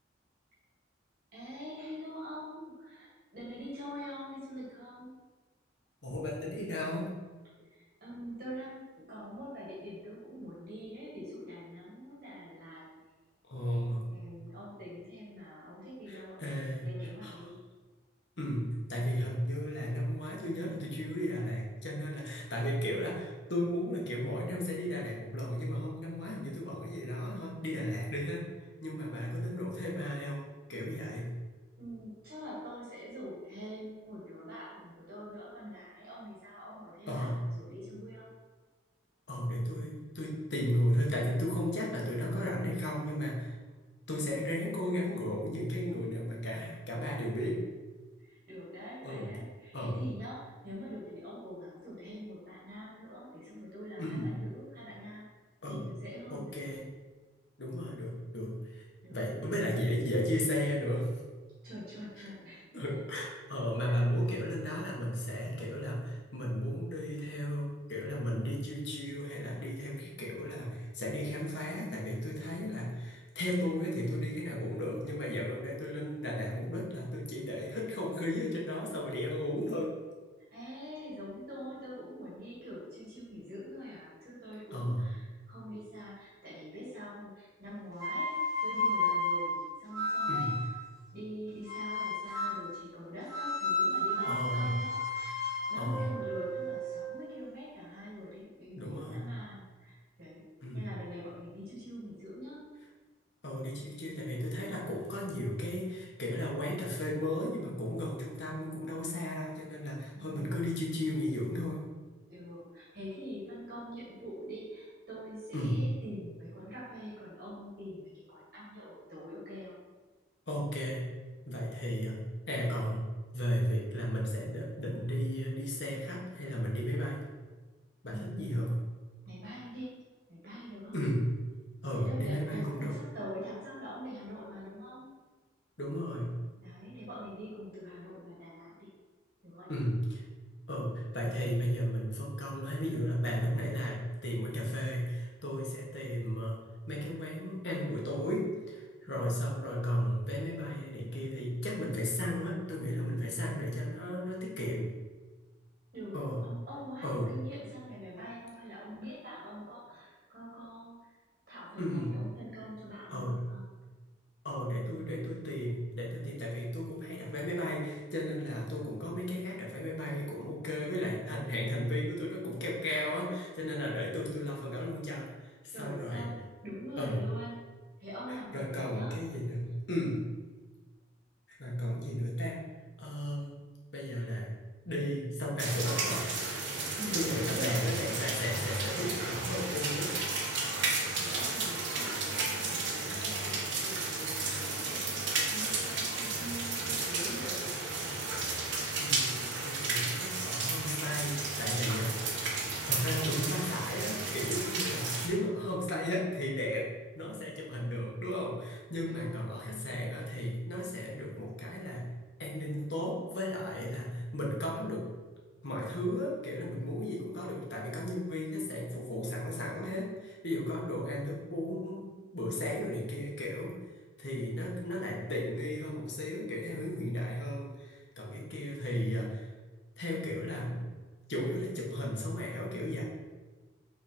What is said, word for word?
Ê, hello ông, đợt này đi chơi không? Đi du lịch không? Ủa bà tính đi đâu? Ừm, tôi đang có một vài địa điểm tôi cũng muốn đi ấy, ví dụ Đà Nẵng, Đà Lạt. Ờ, Ừm, ông tính xem là ông thích đi đâu để mình à, lên kế hoạch đi. ừ, tại vì hình như là năm ngoái tôi nhớ là tôi chưa có đi Đà Lạt cho nên là tại vì kiểu là tôi muốn là kiểu mỗi năm sẽ đi Đà Lạt một lần nhưng mà hôm năm ngoái hình như tôi bận cái gì đó thôi đi Đà Lạt đi ha, nhưng mà bà có tính rủ thêm ai không kiểu vậy. Ừm, chắc là tôi sẽ rủ thêm một đứa bạn của tôi nữa, con gái. Ông thì sao? Ông có thêm bạn ờ nào rủ đi cho vui không? ờ để tôi tôi tìm người thôi tại vì tôi không chắc là tụi nó có rảnh hay không, nhưng mà tôi sẽ ráng cố gắng rủ những cái người nào mà cả cả ba đều biết. Được đấy, hay ờ đấy. Thế ờ thì nhá, nếu mà được thì ông cố gắng rủ thêm một bạn nam nữa, để xong rồi tôi là ừ hai bạn nữ, hai bạn nam thì ờ nó dễ hơn. ok, đúng rồi, được được, Được vậy với lại dễ dễ chia xe nữa. chuẩn chuẩn chuẩn. Ừ. Ờ, mà bà muốn kiểu lên đó là mình sẽ kiểu là mình muốn đi theo kiểu là mình đi chill chill hay là đi theo cái kiểu là sẽ đi khám phá, tại vì tôi thấy là theo tôi á thì tôi đi cái nào cũng được, nhưng mà dạo gần đây tôi lên Đà Lạt mục đích là tôi chỉ để hít không khí ở trên đó xong rồi đi ăn uống thôi. Ê, giống tôi, tôi cũng muốn đi kiểu chill chill nghỉ dưỡng thôi à, chứ tôi cũng ờ không đi xa. Tại vì biết sao không, năm ngoái tôi đi một lần rồi, xong xong ừ ấy, đi đi xa ơi là xa, rồi chạy cầu đất các thứ mà đi bao nhiêu ờ cây á, ờ năm cây một lượt, tức là sáu mươi ki lô mét cả hai lượt ấy, kinh đúng khủng dã rồi. man. Đấy, Ừ. nên là đợt này bọn mình đi chill chill nghỉ dưỡng nhá. Ờ đi chill chill tại vì tôi thấy là cũng có nhiều cái kiểu là quán cà phê mới nhưng mà cũng gần trung tâm cũng đâu có xa đâu, cho nên là thôi mình cứ đi chill chill nghỉ dưỡng thôi. Được, thế thì phân công nhiệm vụ đi. Tôi sẽ Ừ. tìm mấy quán cà phê, còn ông tìm mấy cái quán ăn nhậu buổi tối, ok không? Ok, vậy thì à còn về việc là mình sẽ định, định đi đi xe khách hay là mình đi máy bay, bà thích gì Ừm, hơn? máy bay đi, máy bay được Ừ. không? Thế Ừ, đợt, đi đợt, máy bay đợt, cũng đợt được. sắp tới tháng sau là ông về Hà Nội mà đúng không? Đúng rồi. Đấy, thế bọn mình đi cùng từ Hà Nội và Đà Lạt đi. Được không? Ừ. Ừ, vậy thì bây giờ mình phân công ha, ví dụ là bà lúc nãy là tìm quán cà phê, tôi sẽ tìm ờ, mấy cái quán ăn buổi tối, rồi xong rồi còn vé máy bay hay này kia thì chắc mình phải săn á, tôi nghĩ là mình phải săn để cho nó nó tiết kiệm. Được, Ờ. ông ông có hẳn có Ừ. kinh nghiệm săn vé máy bay không? Hay là ông biết bạn ông có có có thạo Ừ. phần này, ông phân công cho bạn ông Ờ. được không? Ờ để tôi để tôi tìm để tôi tìm tại vì tôi cũng hay đặt vé máy bay, cho nên là tôi cũng có mấy cái app đặt vé máy bay cũng ok, với lại thành hạn thành viên của tôi nó cũng cao cao á, cho nên là để tôi tôi lo phần đó luôn cho xong Chuẩn rồi. xác, đúng người ờ luôn. Thế ông làm Rồi hộ tôi còn nhá. cái gì nữa? Ừ. Rồi còn gì nữa ta? Ờ, bây giờ là đi xong à đúng rồi, tôi nghĩ là bạn nó sẽ sẽ sẽ sẽ sẽ thích hợp hơn. Thế ông thì sao? Ông có muốn là hay là ông sẽ rủ kiểu đi uh, chill chill các thứ nhiều? Ừ, tôi nghĩ chắc khoảng homestay, tại vì ờ, thật ra tôi cũng lo ngại á, kiểu như là nếu mà có homestay á thì đẹp, nó sẽ chụp hình được đúng không, nhưng mà còn ở khách sạn á thì nó sẽ được một cái là an ninh tốt, với lại là mình có được mọi thứ á, kiểu là mình muốn gì cũng có được tại vì có nhân viên khách sạn phục vụ sẵn sẵn hết, ví dụ có đồ ăn thức uống bữa sáng rồi này kia kiểu, thì nó nó lại tiện nghi hơn một xíu, kiểu theo hướng hiện đại hơn. Còn cái kia thì ờ, theo kiểu là chủ yếu là chụp hình sống ảo kiểu vậy.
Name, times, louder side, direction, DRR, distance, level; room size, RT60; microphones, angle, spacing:
voice 1, 1.3-5.1 7.7-12.8 13.7-13.8 14.1-17.6 31.8-38.3 48.2-55.2 55.7-56.7 59.0-59.4 61.6-62.7 63.9-64.0 80.5-90.5 91.1-95.4 95.7-100.4 100.7-102.6 110.1-110.7 112.3-119.7 128.1-128.7 129.3-129.9 130.3-130.9 131.9-135.1 136.6-138.9 139.4-139.7 149.1-149.3 155.9-161.0 161.5-163.6 172.8-173.1 173.8-174.0 175.7-177.6 178.0-179.1 187.0-187.8 190.8-197.8 204.6-204.7 209.1-209.4, equal, 50° right, -7 dB, 1.8 m, -45 dB
voice 2, 6.0-7.2 13.5-14.1 16.1-16.9 17.2-17.4 18.4-28.5 28.8-31.3 37.1-37.5 39.3-43.5 44.1-47.6 49.0-49.3 49.7-50.1 54.0-54.4 55.6-55.9 56.3-56.9 57.6-58.8 59.1-61.1 62.2-62.3 62.7-79.9 84.7-85.1 90.3-90.7 94.3-94.8 95.8-96.1 98.8-99.3 100.6-100.9 103.4-111.8 115.5-115.9 120.5-121.1 121.5-123.1 123.3-127.2 128.0-128.8 130.9-131.4 131.8-132.9 135.8-136.4 139.7-140.2 140.7-154.9 156.1-156.4 157.0-157.3 161.8-162.2 163.1-163.5 164.4-176.3 177.0-177.2 178.5-180.3 181.5-182.6 183.0-183.6 183.9-184.5 184.8-186.3 187.1-190.2 199.0-202.3 202.9-206.9 207.1-212.1 212.4-215.1 215.6-223.7 224.2-229.5 230.0-230.9 231.3-233.0, equal, 65° left, -2 dB, 1.3 m, -35 dB
sound 1, 87.9-90.8 91.7-92.7 93.3-97.3, left 2 dB, 20° right, 1.1 m, -33 dB
sound 2, 185.6-205.3, right 3 dB, 70° right, 1.0 m, -33 dB
5.9 x 3.7 x 4.3 m, 1.3 s
head